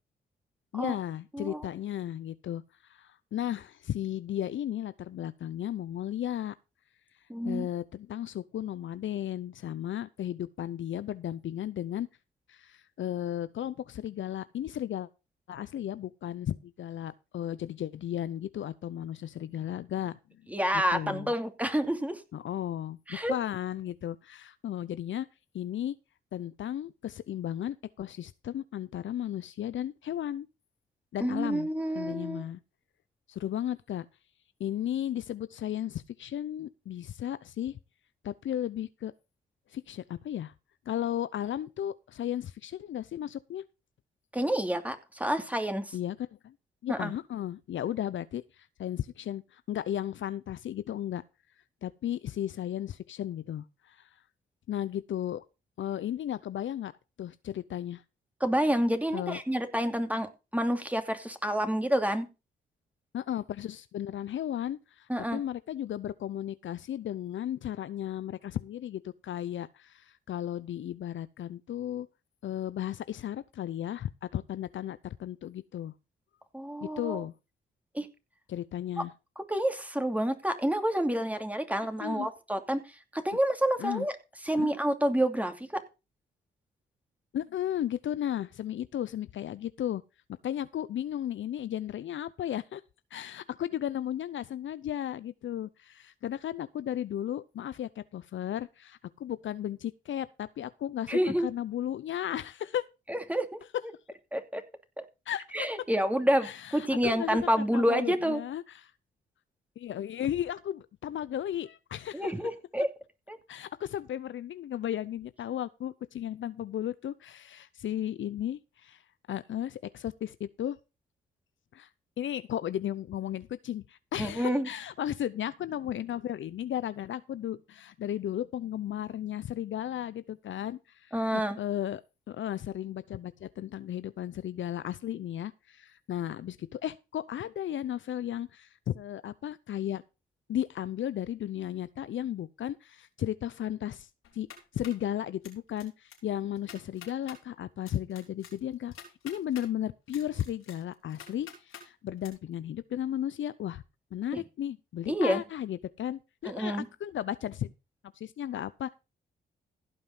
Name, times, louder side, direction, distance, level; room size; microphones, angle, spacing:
voice 1, 0.7-6.5 7.4-12.1 12.5-15.1 15.5-20.2 20.7-21.3 22.3-25.3 25.5-25.9 26.3-30.5 31.1-31.7 32.0-32.6 33.3-34.1 34.6-37.8 38.2-39.1 39.7-40.5 40.9-43.6 45.9-46.5 46.8-51.2 51.8-54.1 54.7-55.4 55.8-56.9 57.2-58.0 59.1-59.4 63.1-72.1 72.4-75.9 76.8-77.3 78.5-79.1 82.0-82.3 83.8-84.1 84.6-84.7 87.3-90.0 90.3-92.8 93.1-102.8 105.3-105.5 106.4-108.9 109.8-112.3 113.5-119.0 119.3-120.8 121.7-121.9 122.2-132.0 132.3-140.0 140.5-144.1 144.3-144.5 144.7-148.9 149.2-153.8 154.1-157.7 158.2-158.9, left 11 dB, 65° left, 0.6 m, -35 dB
voice 2, 1.3-1.7 7.3-7.7 20.5-22.2 23.1-23.3 31.2-32.5 44.3-45.9 46.9-47.1 58.4-62.3 65.1-65.4 76.5-77.2 77.9-78.1 79.5-84.1 84.4-85.8 101.1-101.5 103.1-103.6 104.3-104.6 105.5-108.4 112.1-112.9 113.3-113.4 124.2-124.7 131.1-131.6 154.3-154.4 155.1-155.4 156.5-156.9, equal, 5° right, 2.7 m, -29 dB
sound 1, 144.2-145.0 145.4-145.8 146.1-146.2 146.6-147.4 147.9-149.7 150.1-151.9 152.2-152.3, left 7 dB, 85° left, 3.8 m, -48 dB
16.0 x 5.5 x 5.4 m
supercardioid pair, 50°, 21 cm